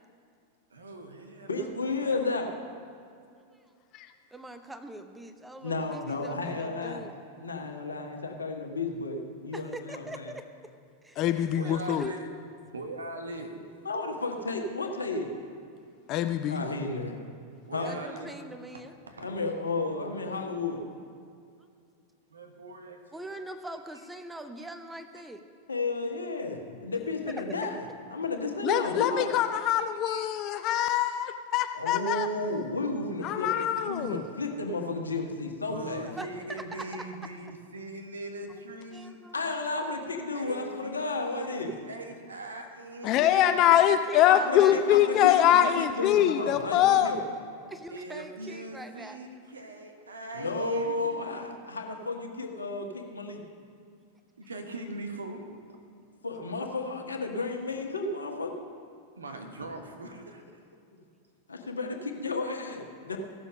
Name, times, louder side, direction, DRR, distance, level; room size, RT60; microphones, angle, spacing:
voice 1, 0.7-2.4 11.5-12.3 12.7-13.5 16.6-16.8 17.6-18.4 19.1-19.3 20.1-20.2 22.3-23.4 30.0-30.2 35.6-37.5 37.7-39.2 40.3-43.6 47.9-51.4 54.4-55.4 59.2-60.6, right 2 dB, 75° right, 5 dB, 1.3 m, -41 dB
voice 2, 1.5-2.5 5.6-7.0 7.4-10.3 13.8-15.3 16.5-17.2 17.7-17.9 19.2-20.8 25.7-27.8 28.1-29.3 31.8-36.1 39.3-41.7 44.3-45.3 45.8-47.2 50.3-53.4 56.2-58.6 61.5-63.2, left 3 dB, 75° left, 2 dB, 1.4 m, -32 dB
voice 3, 4.3-7.2 9.5-10.7 11.0-12.2 17.8-18.9 23.1-25.4 36.1-36.9 38.9-40.3 43.1-45.4 47.6-49.2, right 2 dB, 5° right, 8 dB, 0.9 m, -43 dB
voice 4, 11.2-12.1 16.1-16.6 28.6-32.3 33.2-34.3 43.0-47.1, left 11 dB, 40° left, 9 dB, 0.5 m, -24 dB
16.0 x 7.1 x 5.4 m, 2.4 s
figure-of-eight pair, 90°, 0 cm